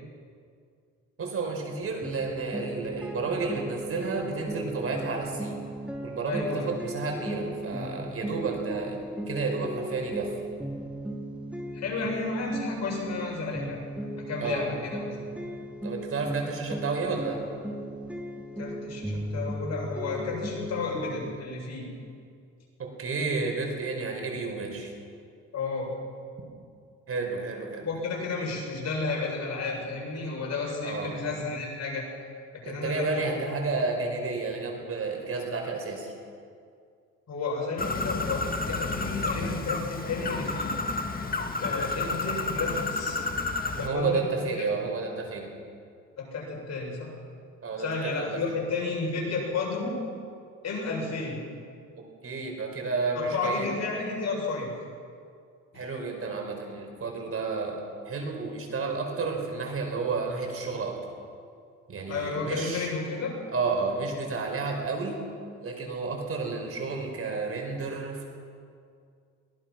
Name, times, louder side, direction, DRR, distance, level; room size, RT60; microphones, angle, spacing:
voice 1, 1.2-5.6 6.0-9.0 9.3-10.3 14.4-14.7 15.8-17.4 22.8-24.9 27.1-27.8 30.8-31.1 32.6-36.1 43.8-45.5 47.6-48.3 52.2-53.7 55.7-61.0 61.9-62.9 63.5-65.2 65.6-68.3, right 4 dB, 50° right, 2 dB, 5.1 m, -31 dB
sound 1, 2.0-21.4, right 1 dB, 5° right, 2.7 m, -37 dB
voice 2, 6.3-6.8 11.7-13.8 14.2-15.2 18.6-21.9 25.5-25.9 27.8-32.0 32.5-33.3 37.3-40.7 41.6-43.2 43.7-44.3 44.6-44.7 46.2-47.1 47.8-50.0 50.6-51.4 53.1-54.7 55.7-55.8 62.1-63.4, left 3 dB, 60° left, -2 dB, 7.6 m, -32 dB
Bird, 37.8-43.9, left 3 dB, 30° left, 2.0 m, -31 dB
23.0 x 19.0 x 6.1 m, 2.3 s
cardioid pair, 90°, 30 cm